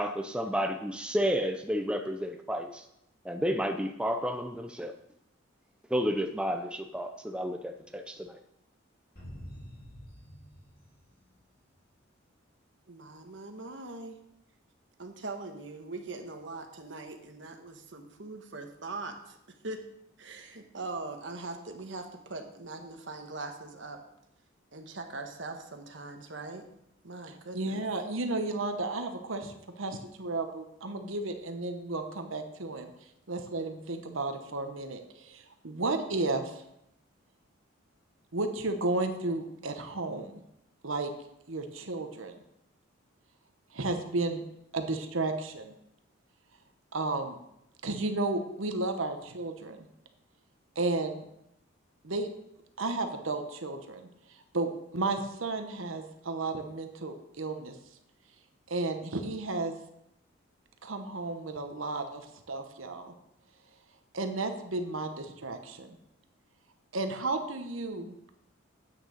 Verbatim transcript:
for somebody who says they represent Christ, and they might be far from him themselves. Those are just my initial thoughts as I look at the text tonight. My, my, my. I'm telling you, we're getting a lot tonight, and that was some food for thought. oh, I have to. We have to put magnifying glasses up and check ourselves sometimes, right? My goodness. Yeah, you know, Yolanda, I have a question for Pastor Terrell, but I'm going to give it, and then we'll come back to him. Let's let him think about it for a minute. What if what you're going through at home, like your children, has been a distraction? Um, because, you know, we love our children, and they, I have adult children, but my son has a lot of mental illness, and he has come home with a lot of stuff, y'all. And that's been my distraction. And how do you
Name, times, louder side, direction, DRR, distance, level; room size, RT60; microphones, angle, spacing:
voice 1, 0.0-2.8 3.2-4.9 5.9-8.4, equal, 5° right, 6 dB, 0.5 m, -31 dB
sound 1, 9.2-11.9, equal, 50° left, 3.8 m, -48 dB
voice 2, 12.9-14.2 15.0-19.4 19.6-19.8 20.2-24.0 24.7-26.6 27.0-27.8, right 3 dB, 60° right, 5 dB, 1.3 m, -41 dB
voice 3, 27.5-32.9 33.3-36.6 38.3-40.4 40.8-41.1 41.5-42.3 43.7-44.4 44.7-45.7 46.9-47.4 47.8-49.8 50.8-51.3 52.0-52.3 52.8-54.1 54.5-57.8 58.7-59.7 60.8-63.1 64.1-66.0 66.9-68.1, right 2 dB, 80° right, 7 dB, 1.1 m, -33 dB
8.9 x 6.6 x 6.4 m, 0.81 s
head